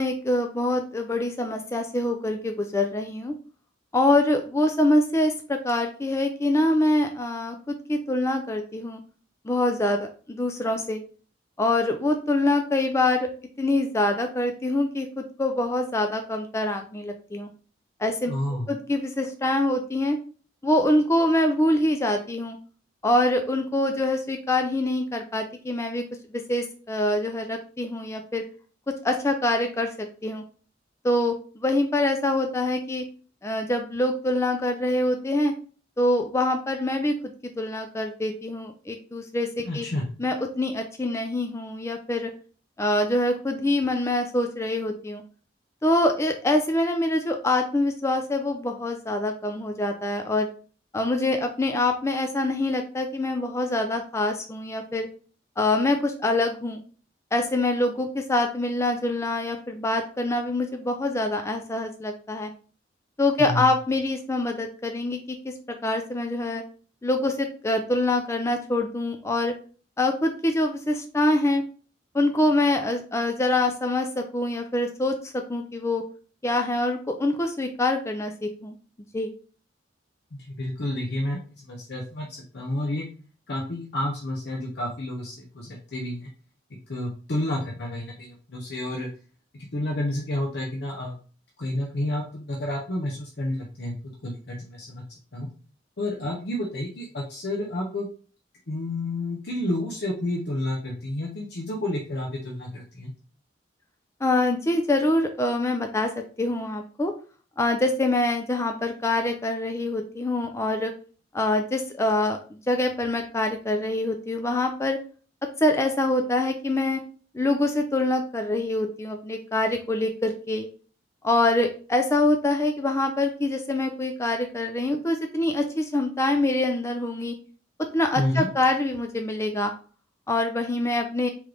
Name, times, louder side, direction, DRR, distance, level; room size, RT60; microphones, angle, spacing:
voice 1, 0.0-3.3 3.9-9.0 9.4-11.0 11.6-13.3 13.6-17.5 18.0-18.3 18.7-20.2 20.6-22.6 23.0-26.0 26.3-28.4 28.9-30.4 31.0-33.1 33.4-35.5 36.0-37.2 37.6-39.9 40.2-42.3 42.8-45.2 45.8-50.5 50.9-55.1 55.6-56.8 57.3-62.5 63.2-65.6 65.8-66.6 67.0-69.5 70.0-71.6 72.1-76.0 76.4-78.8 79.1-79.3 104.2-106.1 106.4-107.1 107.6-110.9 111.3-115.0 115.6-117.0 117.3-120.7 121.2-127.3 127.9-129.7 130.3-131.3, left 1 dB, 15° left, 4 dB, 0.4 m, -25 dB
voice 2, 18.3-18.7 39.6-40.1 63.4-63.7 80.3-83.1 83.5-86.3 86.9-89.1 89.7-91.2 91.6-95.0 95.3-95.5 96.0-98.1 98.7-103.1 128.2-128.5, left 1 dB, 60° left, -1 dB, 0.7 m, -30 dB
3.7 x 3.1 x 3.2 m, 0.39 s
head